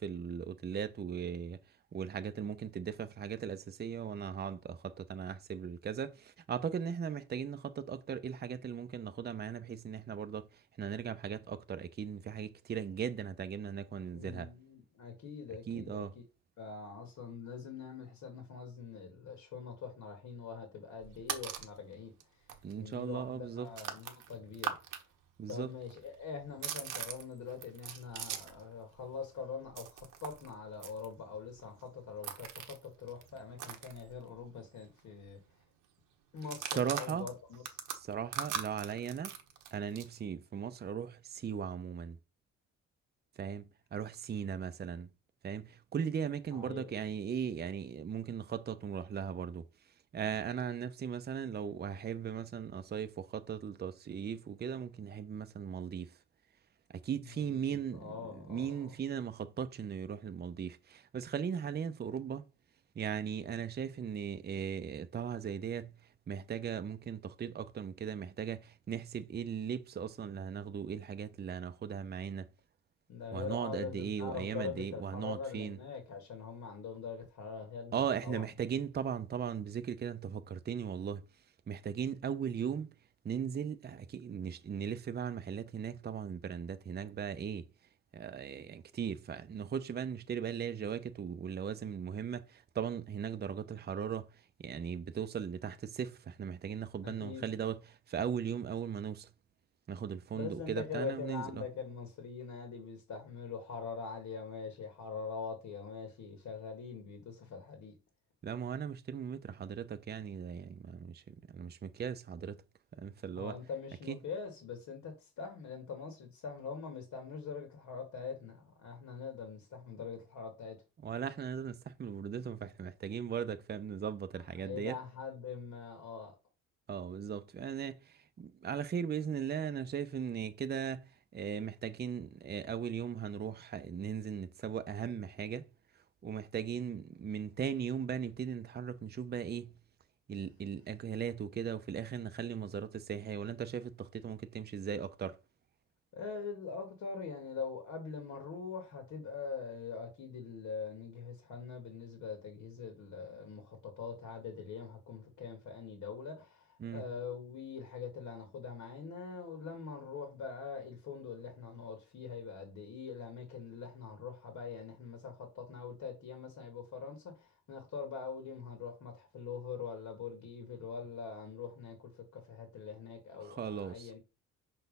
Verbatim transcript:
في الاوتيلات و... والحاجات اللي ممكن تدفع في الحاجات الاساسيه، وانا هقعد اخطط انا هحسب الكذا. اعتقد ان احنا محتاجين نخطط اكتر ايه الحاجات اللي ممكن ناخدها معانا، بحيث ان احنا برضك احنا هنرجع بحاجات اكتر. اكيد في حاجات كتيره جدا هتعجبنا هناك وننزلها. مم، أكيد اكيد أكيد اه. أكيد. فأصلا لازم نعمل حسابنا في وزن الشنط واحنا رايحين، وهتبقى قد إيه واحنا راجعين. ان دي شاء الله اه بالظبط. لوحدها نقطة كبيرة. طب بالظبط. ماشي، احنا مثلا قررنا دلوقتي ان احنا خلاص قررنا او خططنا على اوروبا، او لسه هنخطط على اوروبا. تخطط تروح في اماكن تانية غير اوروبا، إذا كانت في مصر او صراحه بره مصر؟ الصراحه لو عليا انا انا نفسي في مصر اروح سيوه عموما، فاهم؟ اروح سينا مثلا، فاهم؟ كل دي اماكن برضك، ايوه. يعني ايه، يعني ممكن نخطط ونروح لها برضو. آه انا عن نفسي مثلا لو هحب مثلا اصيف واخطط للتصيف وكده، ممكن احب مثلا المالديف. اكيد في مين اه مين اه فينا ما خططش انه يروح المالديف. بس خلينا حاليا في اوروبا. يعني انا شايف ان آه، طلعة زي ديت محتاجة ممكن تخطيط اكتر من كده، محتاجة نحسب ايه اللبس اصلا اللي هناخده، ايه الحاجات اللي هناخدها معانا، ده غير وهنقعد اه قد لازم ايه نعرف وايام قد درجة ايه وهنقعد الحرارة اللي فين. هناك، عشان هم عندهم درجة حرارة اه جامدة احنا طبعا. محتاجين طبعا طبعا بذكر كده انت فكرتني والله. محتاجين اول يوم ننزل اكيد نش... نلف بقى على المحلات هناك، طبعا البراندات هناك بقى ايه، آه، يعني كتير. فنخش بقى نشتري بقى اللي هي الجواكت واللوازم المهمة. طبعا هناك درجات الحرارة يعني بتوصل لتحت الصفر، فاحنا محتاجين ناخد بالنا ونخلي أكيد. دوت في اول يوم اول ما نوصل، ناخد الفندق بس انت كده كده بتاعنا كده وننزل اه. عندك المصريين عادي بيستحملوا حرارة عالية ماشي، حرارة واطية ماشي، شغالين بيدوسوا في الحديد. لا ما هو انا مش ترمومتر حضرتك، يعني ده يعني ما مش انا مش مقياس حضرتك، فاهم؟ فاللي هو هو انت مش اكيد. مقياس، بس انت تستحمل، انت مصري تستحمل، هما ما يستحملوش درجة الحرارة بتاعتنا، احنا نقدر نستحمل درجة الحرارة بتاعتهم. ولا احنا نقدر نستحمل بردتهم، فاحنا محتاجين برضك فاهم نظبط الحاجات ديت. إلى حد ما اه. اه بالظبط يعني. على خير بإذن الله. انا شايف ان كده آه، محتاجين آه، اول يوم هنروح ننزل نتسوق اهم حاجة، ومحتاجين من تاني يوم بقى نبتدي نتحرك نشوف بقى ايه ال- الاكلات وكده، وفي الاخر نخلي المزارات السياحية. ولا انت شايف التخطيط ممكن تمشي ازاي اكتر؟ الأكتر يعني لو قبل ما نروح هتبقى أكيد ال- نجهز حالنا بالنسبة لتجهيز ال- المخططات، عدد الأيام هتكون في كام في أي دولة، امم. آه، والحاجات اللي هناخدها معانا. ولما نروح بقى الفندق اللي احنا هنقعد فيه هيبقى قد ايه، الأماكن اللي احنا هنروحها بقى. يعني احنا مثلا خططنا أول تلات أيام مثلا يبقوا فرنسا، نختار بقى أول يوم هنروح متحف اللوفر ولا برج إيفل، ولا هنروح ناكل في الكافيهات اللي هناك، أو خلاص. أيا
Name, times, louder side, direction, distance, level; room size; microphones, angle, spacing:
voice 1, 0.0-1.6 1.9-10.5 10.8-14.5 15.7-16.1 22.6-23.7 25.4-25.7 36.7-37.3 37.9-39.3 39.7-42.2 43.4-45.1 45.4-49.7 50.1-56.2 56.9-62.5 63.0-66.0 66.3-72.5 73.3-75.8 77.9-81.2 81.7-82.9 83.2-87.7 88.1-94.3 94.6-99.3 99.9-101.7 108.4-112.6 113.0-113.6 114.1-114.2 121.0-125.0 126.9-135.7 136.2-139.8 140.3-145.4 156.8-157.1 173.4-174.1, right 7 dB, 35° right, 0.6 m, -38 dB
voice 2, 14.1-16.1 16.6-22.1 22.8-24.7 25.5-35.4 36.3-37.8 46.5-46.9 57.4-58.9 73.1-78.5 97.0-97.5 100.4-108.0 113.4-120.8 124.6-126.3 146.1-174.2, left 5 dB, 75° left, 2.0 m, -43 dB
sound 1, 21.0-21.8 22.2-22.3 22.5-25.0 25.3-28.7 29.0-34.6 34.9-35.0 35.3-35.6 36.4-40.2, right 9 dB, 85° right, 1.2 m, -42 dB
5.7 x 4.2 x 5.4 m
cardioid pair, 90°, 30 cm